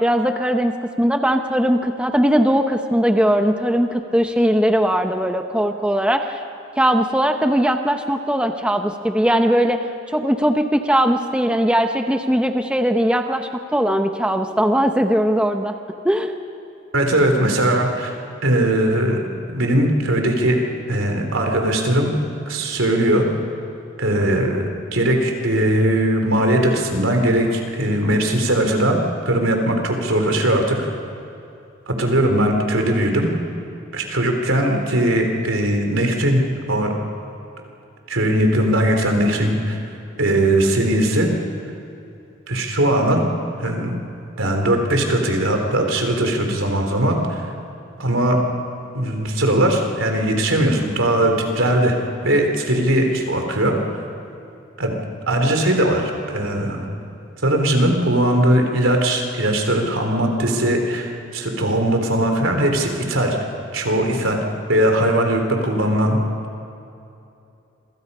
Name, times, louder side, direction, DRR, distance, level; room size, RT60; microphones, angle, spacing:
voice 1, 0.0-6.4 6.8-15.7 16.0-16.4, equal, 5° right, 5 dB, 0.8 m, -19 dB
voice 2, 16.9-18.1 18.4-19.2 19.5-20.6 20.9-22.1 22.5-23.3 24.0-30.9 31.9-33.3 33.9-37.0 38.1-39.8 40.2-41.3 42.5-43.2 43.6-43.9 44.4-47.4 48.0-48.4 48.9-52.0 52.2-53.8 54.8-54.9 55.3-56.9 57.4-63.4 63.7-64.4 64.7-66.2, right 1 dB, 85° right, 3 dB, 3.6 m, -19 dB
27.0 x 25.0 x 5.6 m, 2.7 s
head